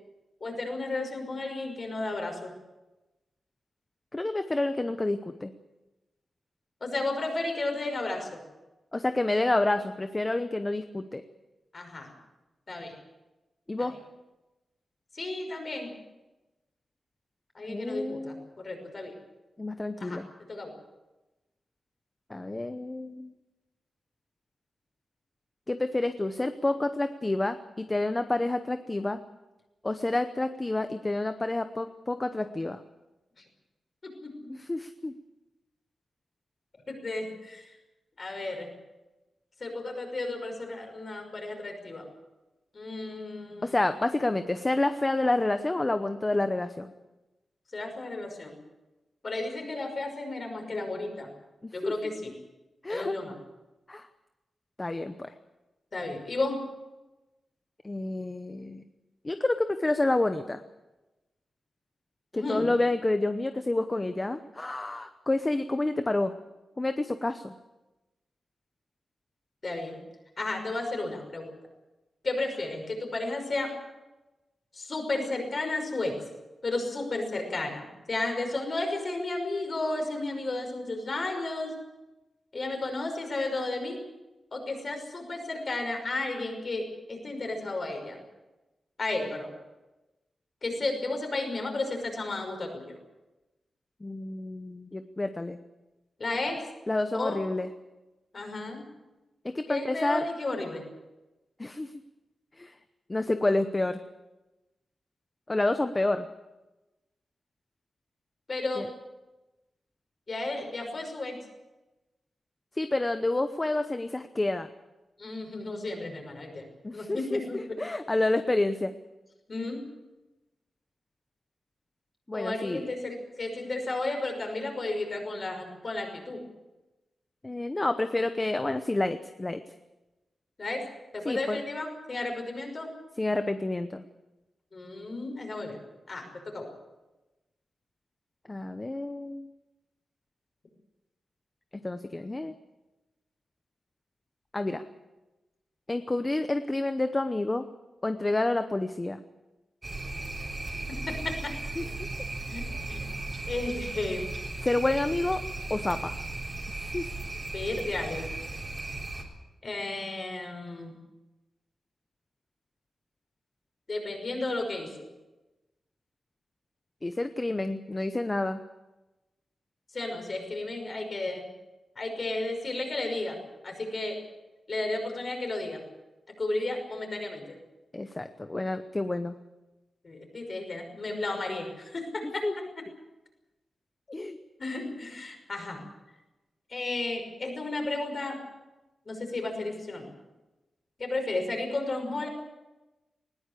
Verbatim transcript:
o estar en una relación con alguien que no da abrazos? Creo que prefiero el que nunca discute. O sea, vos preferís que no te den abrazos. O sea, que me den abrazos. Prefiero a alguien que no discute. Ajá, está bien. ¿Y vos? Bien. Sí, también. Alguien que no discuta. Correcto, está bien. Es más tranquilo. Ajá, te toca a vos. A ver. ¿Qué prefieres tú? ¿Ser poco atractiva y tener una pareja atractiva? ¿O ser atractiva y tener una pareja po poco atractiva? Este, a ver, ser poco atractiva y otra una pareja atractiva. Mm. O sea, básicamente, ¿ser la fea de la relación o la bonita de la relación? Ser la fea de la relación. Por ahí dicen que la fea se mira más que la bonita. Yo creo que sí. Está bien, pues. Está bien. ¿Y vos? Eh, yo creo que prefiero ser la bonita. Que mm. todos lo vean y que, Dios mío, que seguimos con ella. ¿Cómo ella, ¿Cómo ella te paró? ¿Cómo ella te hizo caso? Está bien. Ajá, te voy a hacer una pregunta. ¿Qué prefieres? ¿Que tu pareja sea súper cercana a su ex? Pero súper cercana. O sea, de eso, no es que ese es mi amigo, ese es mi amigo de hace muchos años, ella me conoce y sabe todo de mí. O que sea súper cercana a alguien que esté interesado a ella. A él, perdón. Que, se, que vos sepáis, mi mamá, pero se está llamando gusto tuyo. Mm, yo, vértale. La ex. Las dos son oh. horribles. Ajá. Es que para ¿Es empezar. Peor y qué horrible? No sé cuál es peor. O las dos son peor. Pero. Ya, ya fue su ex. Sí, pero donde hubo fuego, cenizas quedan. Mm, no siempre, mi hermana, ¿viste? No siempre. Hablo de la experiencia. Mm. Bueno, o sí. Que esté interesado ella, pero también la puede evitar con la, con la actitud. Eh, no, prefiero que... Bueno, sí, la ex, la ex. ¿La ex? ¿Después sí, de definitiva? Por... ¿Sin arrepentimiento? Sin arrepentimiento. Mm, está muy bien. Ah, te toca a vos. A ver... Esto no sé quién es. Ah, mira. Encubrir el crimen de tu amigo o entregarlo a la policía. eh, ¿Ser buen amigo o zapa? Verde. Eh, dependiendo de lo que hizo. Dice el crimen, no dice nada. O sea, no, si es crimen hay que, hay que decirle que le diga. Así que le daría la oportunidad que lo diga. Cubriría momentáneamente. Exacto, bueno, qué bueno. Viste, me la María. Ajá. Eh, esta es una pregunta, no sé si va a ser difícil o no. ¿Qué prefieres, salir contra un mall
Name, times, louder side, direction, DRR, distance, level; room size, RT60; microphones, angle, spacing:
voice 1, 0.4-2.5 6.8-8.3 11.7-12.1 12.7-12.9 13.8-13.9 15.1-15.9 17.5-19.1 20.0-20.2 20.5-20.7 34.0-34.3 36.9-37.7 38.2-38.7 39.6-42.0 42.7-43.8 47.7-48.5 49.2-51.3 51.7-52.3 52.9-53.4 55.9-56.6 62.3-62.7 69.6-69.9 70.4-71.5 72.2-73.7 74.7-76.2 76.6-81.7 82.5-84.0 84.5-88.2 89.0-89.5 90.6-93.0 96.2-96.6 97.1-97.4 98.3-98.9 99.7-100.8 108.5-108.9 110.3-111.4 115.2-116.7 116.9-117.8 119.5-119.9 122.3-126.4 130.6-130.8 131.1-132.9 134.7-135.8 136.1-136.7 150.9-151.5 152.5-152.6 152.9-153.1 153.5-154.2 157.5-158.3 159.6-160.9 163.9-165.0 169.9-171.5 172.0-173.4 173.6-174.2 174.7-175.8 176.4-177.6 180.0-182.5 184.1-184.2 184.6-185.8 186.7-188.4 189.1-190.1 191.0-192.3, left 2 dB, 35° left, 4 dB, 5.7 m, -33 dB
voice 2, 4.1-5.5 8.9-11.2 13.7-13.9 17.7-18.5 19.6-20.3 22.3-23.3 25.7-29.2 29.8-32.8 34.5-35.1 43.6-46.9 51.6-51.9 52.8-53.2 53.9-54.1 54.8-55.3 57.8-58.8 59.2-60.6 62.3-66.3 66.8-67.5 94.0-95.6 96.9-97.7 99.4-100.3 101.6-101.9 102.6-102.7 103.1-104.0 105.5-106.3 108.8-108.9 112.8-114.7 116.8-118.9 122.3-122.9 127.4-129.6 131.2-131.6 133.2-134.0 138.5-139.5 141.8-142.5 144.5-144.8 145.9-147.6 148.0-149.2 151.8-152.1 154.6-155.4 155.7-156.2 156.7-157.1 167.0-168.6 177.9-179.3 182.4-182.5 184.1-184.4, left 2 dB, 15° left, 9 dB, 0.8 m, -29 dB
sound 1, 149.8-159.2, right 2 dB, 25° right, 3.9 m, -36 dB
20.5 x 19.0 x 8.3 m, 1.0 s
wide cardioid pair, 175°, 0 cm